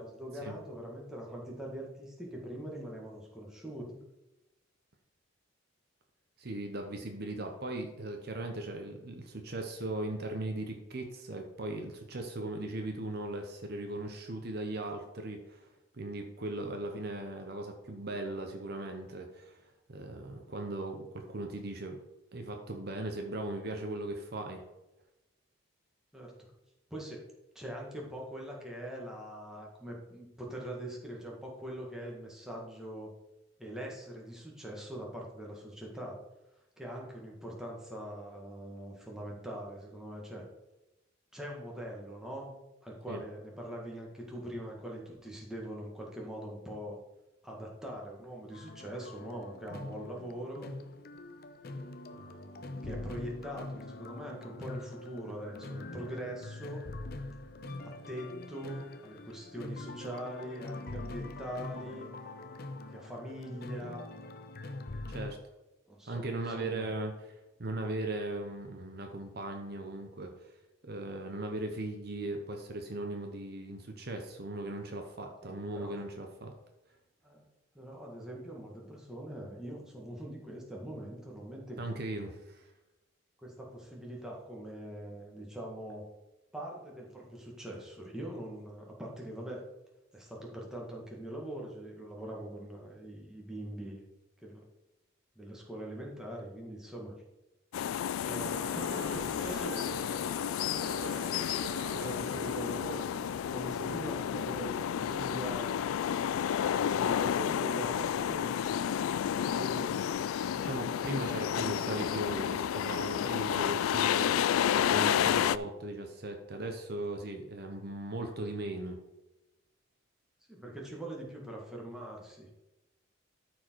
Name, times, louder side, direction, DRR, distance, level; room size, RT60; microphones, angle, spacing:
voice 1, 0.0-4.0 26.1-26.3 26.9-27.2 27.6-33.1 33.6-36.2 36.8-40.5 41.3-42.5 42.8-47.0 47.4-50.7 52.1-56.9 57.8-62.1 62.9-64.1 65.9-66.3 66.6-66.9 75.4-75.9 77.2-77.4 77.7-81.8 83.4-86.1 86.5-89.7 90.1-94.0 94.4-94.7 95.4-97.1 98.2-100.2 101.9-105.8 106.7-108.7 109.2-110.0 111.3-111.6 120.5-122.5, right 1 dB, 5° right, -2 dB, 1.7 m, -42 dB
voice 2, 6.4-15.7 15.9-19.6 19.9-22.0 22.3-24.6 43.1-43.2 65.1-65.4 66.1-70.5 70.8-76.5 81.8-82.7 110.6-114.5 114.8-119.0, right 2 dB, 50° right, 4 dB, 0.9 m, -38 dB
sound 1, 48.5-65.3, left 2 dB, 45° left, 0.6 m, -43 dB
sound 2, 97.7-115.6, left 9 dB, 90° left, 0.3 m, -31 dB
sound 3, 98.3-104.7, right 1 dB, 70° right, 2.2 m, -44 dB
13.0 x 4.7 x 4.6 m, 0.99 s
head